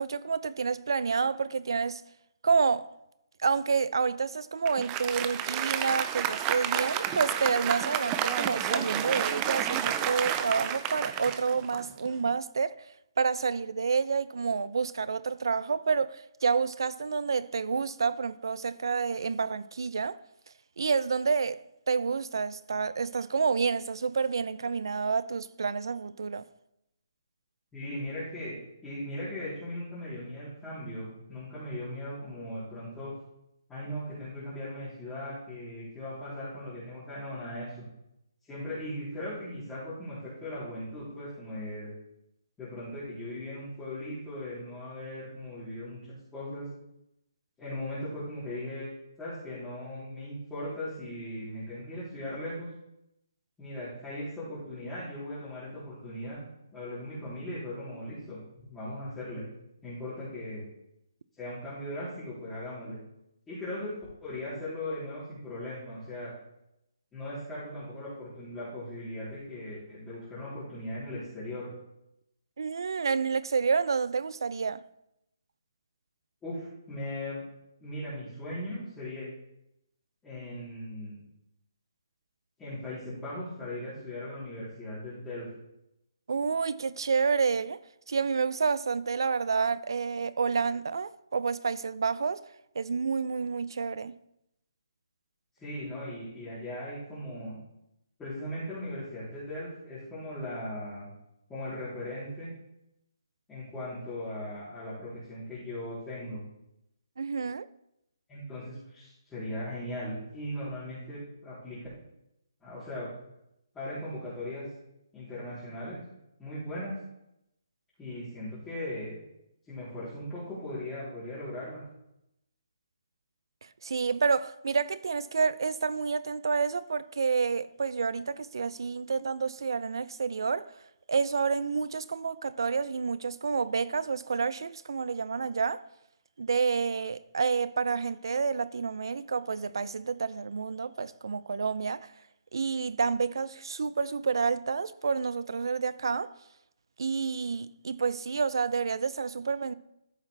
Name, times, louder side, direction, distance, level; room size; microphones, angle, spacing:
voice 1, 0.0-2.0 2.4-2.9 3.4-12.7 13.2-20.2 20.8-21.6 21.9-26.4 72.6-74.8 86.3-87.8 88.1-92.4 92.8-94.1 107.2-107.7 123.8-130.7 131.1-135.8 136.4-142.1 142.5-146.3 147.0-149.7, right 5 dB, 70° right, 0.5 m, -29 dB
Applause, 4.6-12.3, right 10 dB, 20° right, 0.5 m, -30 dB
voice 2, 27.7-28.5 28.8-33.1 33.7-37.7 38.5-41.9 42.6-46.6 47.6-48.9 49.2-52.7 53.6-56.4 56.7-59.4 59.8-60.6 61.4-63.0 63.5-63.9 64.2-66.3 67.1-71.7 76.4-77.4 77.8-79.3 80.2-81.2 82.6-85.5 95.6-97.6 98.2-101.1 101.5-102.5 103.5-106.4 108.3-111.8 112.6-113.1 113.7-114.6 115.1-116.0 116.4-116.9 118.0-119.1 119.7-121.8, left 1 dB, 10° left, 3.4 m, -38 dB
13.5 x 5.7 x 3.3 m
hypercardioid pair, 160°, 2 cm